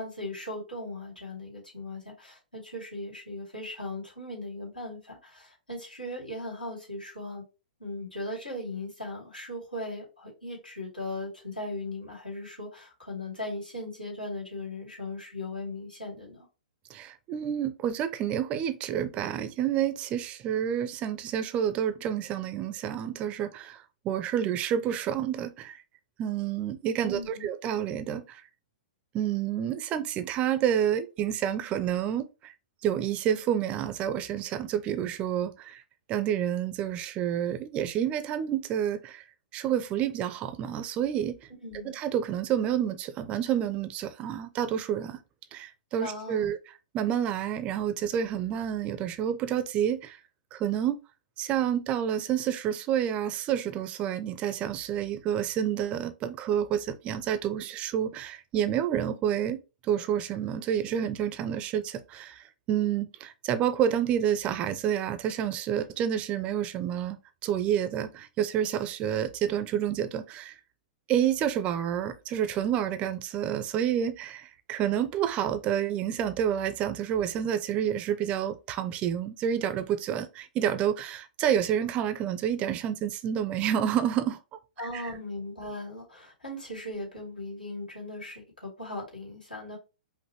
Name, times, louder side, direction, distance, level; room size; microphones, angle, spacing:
voice 1, 0.0-7.4 7.8-16.5 27.0-27.5 41.6-42.0 46.0-46.5 84.8-89.8, left 1 dB, 85° left, 2.5 m, -38 dB
voice 2, 16.9-25.8 26.2-28.4 29.1-32.5 32.8-35.8 36.1-39.2 39.5-41.4 41.8-45.2 45.5-46.6 46.9-50.2 50.5-51.0 51.4-67.2 67.4-70.6 71.1-85.1, right 9 dB, 25° right, 0.4 m, -29 dB
5.2 x 2.6 x 2.9 m
figure-of-eight pair, 110°, 5 cm